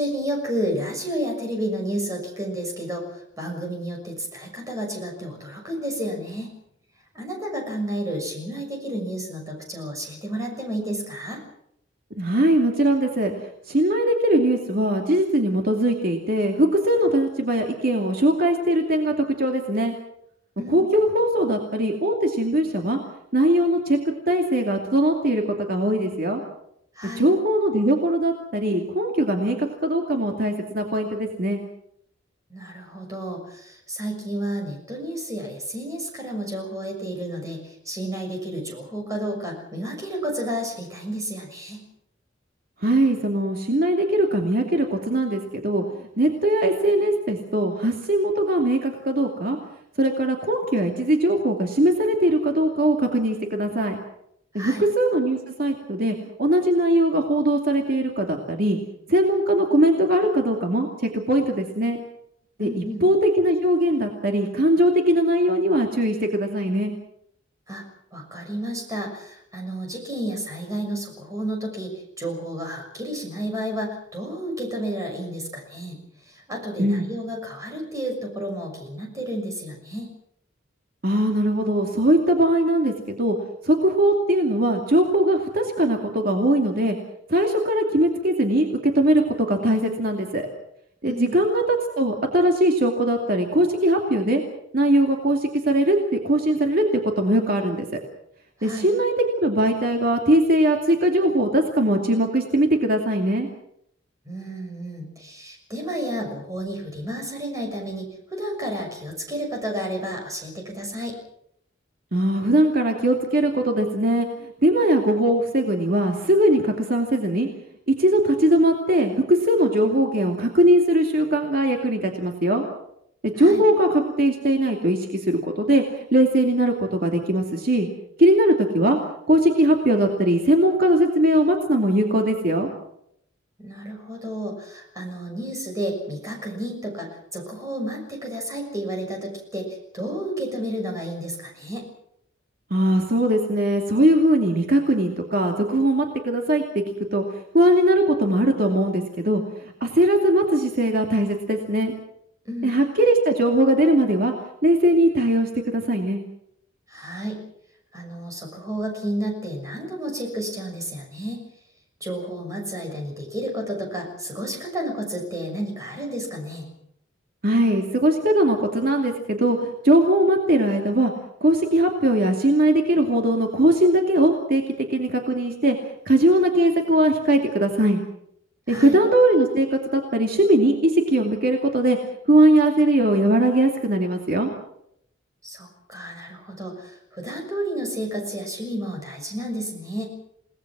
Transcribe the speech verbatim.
によくラジオやテレビのニュースを聞くんですけど、番組によって伝え方が違って驚くんですよね。あなたが考える信頼できるニュースの特徴を教えてもらってもいいですか？はい、もちろんです。信頼できるニュースは事実に基づいていて、複数の立場や意見を紹介している点が特徴ですね。公共放送だったり大手新聞社は内容のチェック体制が整っていることが多いですよ。はい。情報の出所だったり根拠が明確かどうかも大切なポイントですね。なるほど。最近はネットニュースや エスエヌエス からも情報を得ているので、信頼できる情報かどうか見分けるコツが知りたいんですよね。はい、その信頼できるか見分けるコツなんですけど、ネットや エスエヌエス ですと発信元が明確かどうか、それから根拠や一時情報が示されているかどうかを確認してください。で複はい。数のニュースサイトで同じ内容が報道されているかだったり、専門家のコメントがあるかどうかもチェックポイントですね。でうんうん。一方的な表現だったり感情的な内容には注意してくださいね。あ、わかりました。あの、事件や災害の速報の時、情報がはっきりしない場合は、どう受け止めたらいいんですかね。後で内うん。容が変わるっていうところも気になってるんですよね。ああ、なるほど。そういった場合なんですけど、速報っていうのは情報が不確かなことが多いので、最初から決めつけずに受け止めることが大切なんです。で、時間がうん。経つと新しい証拠だったり公式発表で内容が公式されるって更新されるっていうこともよくあるんです。で、はい。信頼できる媒体が訂正や追加情報を出すかも注目してみてくださいね。うんうん。デマや誤報に振り回されないために、普段から気をつけることがあれば教えてください。ああ、普段から気をつけることですね。デマや誤報を防ぐにはすぐに拡散せずに、一度立ち止まって複数の情報源を確認する習慣が役に立ちますよ。で情はい。報が確定していないと意識することで冷静になることができますし、気になるときは公式発表だったり専門家の説明を待つのも有効ですよ。なるほど。あの、ニュースで未確認とか続報を待ってくださいって言われた時って、どう受け止めるのがいいんですかね。ああ、そうですね。そういうふうに未確認とか続報を待ってくださいって聞くと不安になることもあると思うんですけど、焦らず待つ姿勢が大切ですね。ではっうん。きりした情報が出るまでは冷静に対応してくださいね。はい。あの、速報が気になって何度もチェックしちゃうんですよね。情報を待つ間にできることとか、過ごし方のコツって何かあるんですかね。はい、過ごし方のコツなんですけど、情報を待っている間は公式発表や信頼できる報道の更新だけを定期的に確認して、過剰な検索は控えてください。で普はい。段通りの生活だったり趣味に意識を向けることで不安や焦りを和らげやすくなりますよ。そっか、なるほど。普段通りの生活や趣味も大事なんですね。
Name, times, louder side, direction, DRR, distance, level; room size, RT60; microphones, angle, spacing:
voice 1, 0.0-6.5 7.1-11.4 20.6-20.9 26.9-27.3 32.5-41.8 54.5-54.8 62.6-63.0 67.7-67.8 68.1-76.0 76.3-80.1 91.1-91.3 98.6-98.9 104.3-111.2 123.4-123.6 133.6-141.9 152.4-152.7 156.9-157.4 157.9-161.4 162.0-166.7 178.7-179.0 185.4-190.1, equal, 20° right, 2 dB, 6.5 m, -31 dB
voice 2, 12.2-13.3 13.7-19.9 20.7-23.0 23.3-26.4 27.2-31.6 42.8-45.8 46.2-49.6 50.0-54.0 54.5-58.8 59.1-62.0 62.6-62.7 63.0-66.9 76.8-77.1 81.0-83.4 83.6-87.0 87.3-90.5 91.0-94.4 94.7-96.0 96.2-96.8 97.2-97.8 98.6-103.5 112.1-114.3 114.6-117.5 117.9-122.6 123.2-125.8 126.1-127.9 128.2-129.0 129.3-132.7 142.7-146.6 147.1-147.2 147.5-149.4 149.8-151.9 152.6-154.3 154.6-156.2 167.4-171.1 171.4-175.8 176.1-178.0 178.7-182.0 182.3-184.5, right 1 dB, 50° right, 3 dB, 2.5 m, -20 dB
29.0 x 19.0 x 6.2 m, 0.74 s
head